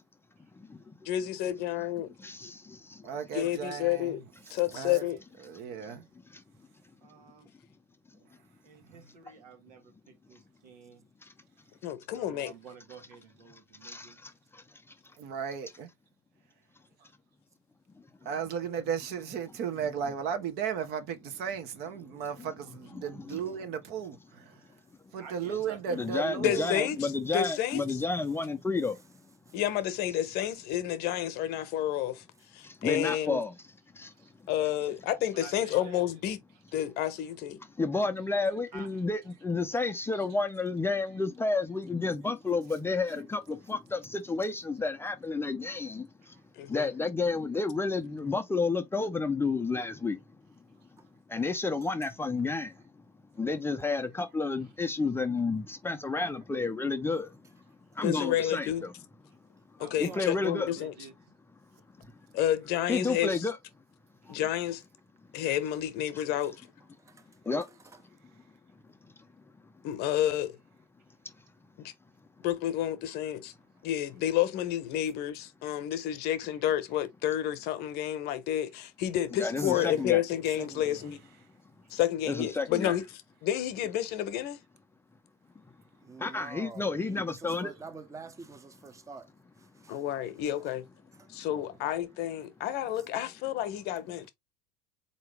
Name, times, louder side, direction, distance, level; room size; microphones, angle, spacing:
voice 1, 0.5-1.0 5.8-6.0 6.3-6.4 11.2-11.3 13.8-14.6 20.0-20.1 22.1-23.4 25.9-29.0 32.6-33.5 33.9-34.1 37.8-46.4 46.7-50.2 51.3-52.8 53.3-57.4 57.9-58.9 60.0-60.7 62.0-62.1 62.9-63.6 64.2-64.4 67.4-67.6 79.3-80.2 82.3-83.0 86.2-87.7 89.9-90.0 91.3-91.4, left 3 dB, 10° left, 0.5 m, -31 dB
voice 2, 1.0-2.1 3.3-4.2 4.5-5.2 11.8-12.5 26.4-28.0 29.5-32.2 32.5-33.4 34.5-36.4 36.7-37.6 46.6-46.9 58.0-58.9 59.8-60.9 62.3-63.4 64.3-64.8 65.3-66.7 69.8-70.6 71.8-71.9 72.4-73.5 73.8-81.2 81.9-83.0 83.4-84.6 89.9-90.9 91.3-94.3, left 12 dB, 55° left, 0.8 m, -30 dB
voice 3, 3.0-4.2 4.7-5.1 5.4-6.0 8.9-9.0 15.2-15.9 18.2-24.4 25.1-26.9 40.2-40.3, right 7 dB, 55° right, 1.0 m, -35 dB
voice 4, 7.0-7.5 8.6-11.0 12.1-14.2 22.8-22.9 25.2-27.1 35.3-36.0 38.7-38.9 46.2-46.3 54.5-54.7 59.8-61.1 64.2-64.3, right 5 dB, 85° right, 1.6 m, -50 dB
voice 5, 79.7-80.1 80.6-81.1 86.0-89.3 89.8-90.0 91.5-91.7, right 5 dB, 15° right, 0.8 m, -46 dB
4.0 x 2.9 x 3.3 m
supercardioid pair, 100°, 20 cm